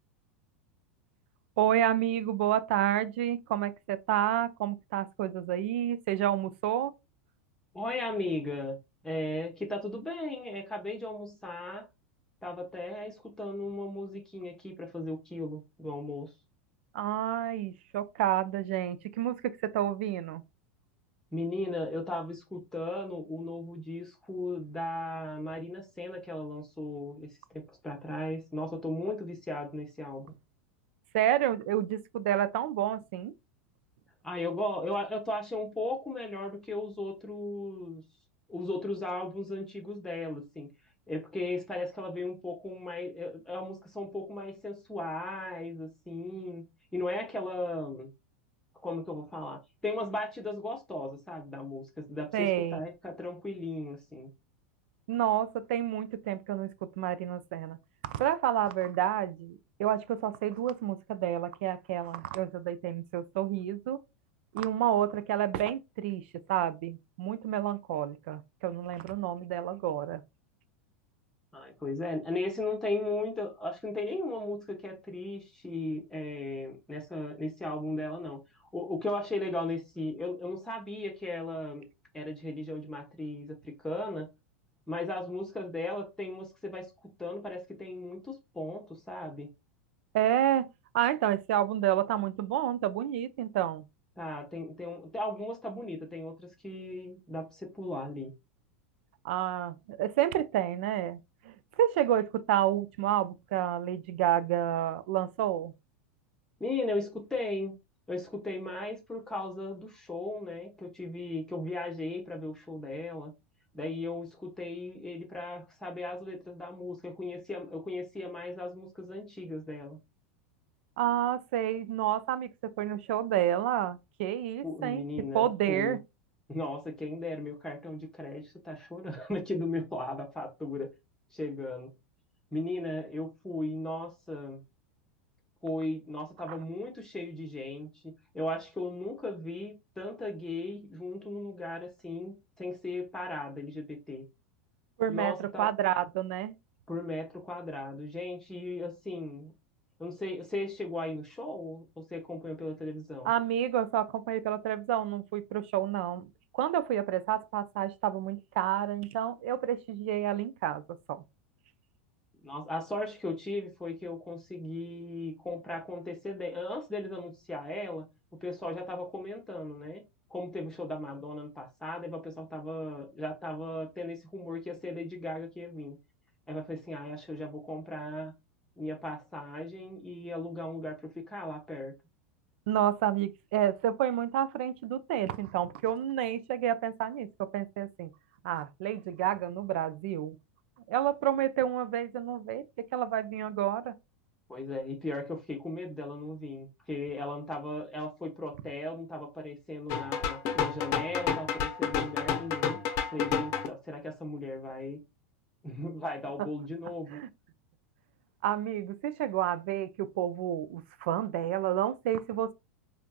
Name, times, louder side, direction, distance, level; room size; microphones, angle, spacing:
voice 1, 1.6-6.9 16.9-20.4 31.1-33.3 52.3-52.8 55.1-57.8 58.0-64.0 64.5-70.2 90.1-90.7 90.9-93.8 99.2-105.7 121.0-125.0 125.3-126.0 136.5-136.6 145.0-146.5 153.2-161.2 182.7-188.1 188.4-190.4 190.9-193.9 207.1-207.3 208.4-212.5, right 12 dB, 55° right, 0.4 m, -30 dB
voice 2, 7.7-8.8 9.0-11.8 12.4-16.3 21.3-30.3 34.2-38.0 38.5-40.7 41.1-48.1 48.7-54.3 71.5-78.4 78.7-81.9 82.1-84.3 84.9-89.5 94.2-98.3 106.6-107.8 108.1-113.3 113.7-120.0 124.6-126.0 126.5-130.9 131.3-131.9 132.5-134.6 135.6-144.2 145.1-145.7 146.9-149.5 150.0-153.3 162.4-168.1 168.3-170.0 170.3-176.0 176.5-178.3 178.8-181.9 194.5-202.8 203.1-205.0 205.6-207.2, left 2 dB, 10° left, 0.9 m, -37 dB
sound 1, 199.9-203.7, left 7 dB, 40° left, 0.7 m, -30 dB
4.3 x 2.5 x 2.3 m
figure-of-eight pair, 85°, 7 cm